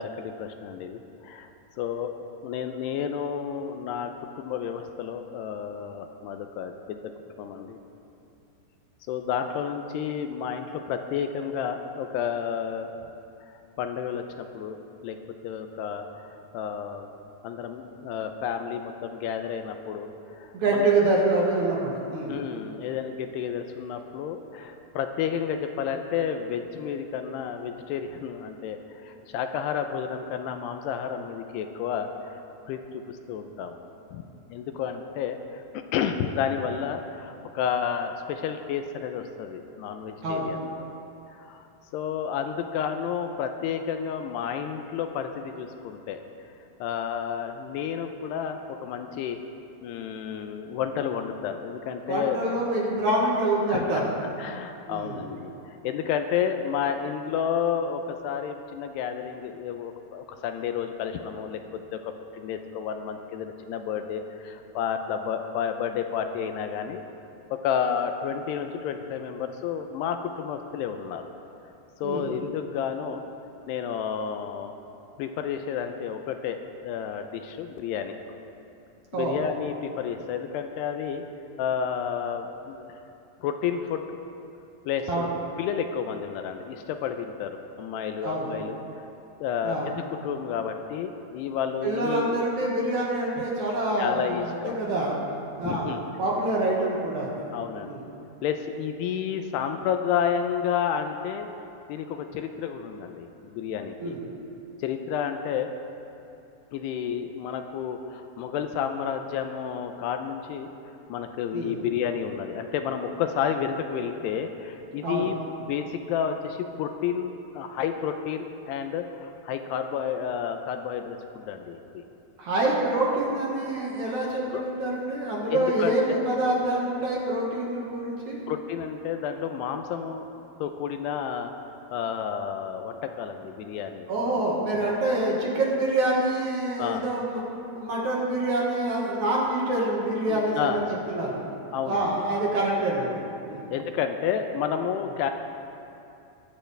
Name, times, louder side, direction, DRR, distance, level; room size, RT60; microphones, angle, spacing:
voice 1, 0.0-1.5 1.8-2.1 2.4-7.1 7.4-7.8 9.1-12.9 13.8-15.2 15.4-17.1 17.4-20.9 22.3-32.3 32.7-33.8 34.1-40.6 41.3-41.7 41.9-46.2 46.8-49.4 49.8-52.6 53.7-54.0 54.4-55.5 55.8-61.6 61.9-67.0 67.5-71.2 72.0-73.2 73.7-74.7 75.2-78.2 79.1-81.2 81.6-83.0 83.4-84.2 84.9-88.8 89.4-92.4 94.0-94.8 95.6-96.0 97.5-98.0 98.4-101.5 101.9-104.1 104.8-105.7 106.7-115.4 115.6-122.0 124.5-124.7 125.5-126.2 128.5-130.3 130.6-131.5 131.9-134.1 134.7-135.0 136.8-137.1 140.3-140.9 141.3-141.4 141.7-142.2 143.7-145.3, left 8 dB, 80° left, 6 dB, 2.7 m, -31 dB
voice 2, 20.5-22.4 40.2-40.5 52.1-54.1 54.9-55.2 72.0-72.3 79.1-79.4 85.1-85.3 88.2-88.5 89.6-89.9 91.8-95.2 95.5-97.5 97.8-98.0 104.0-104.2 111.5-111.8 115.0-115.3 122.4-128.4 134.1-137.4 137.7-140.8 141.1-141.4 141.8-143.7, right 1 dB, 55° right, -4 dB, 2.5 m, -26 dB
23.0 x 11.5 x 3.4 m, 2.8 s
omnidirectional pair, 4.9 m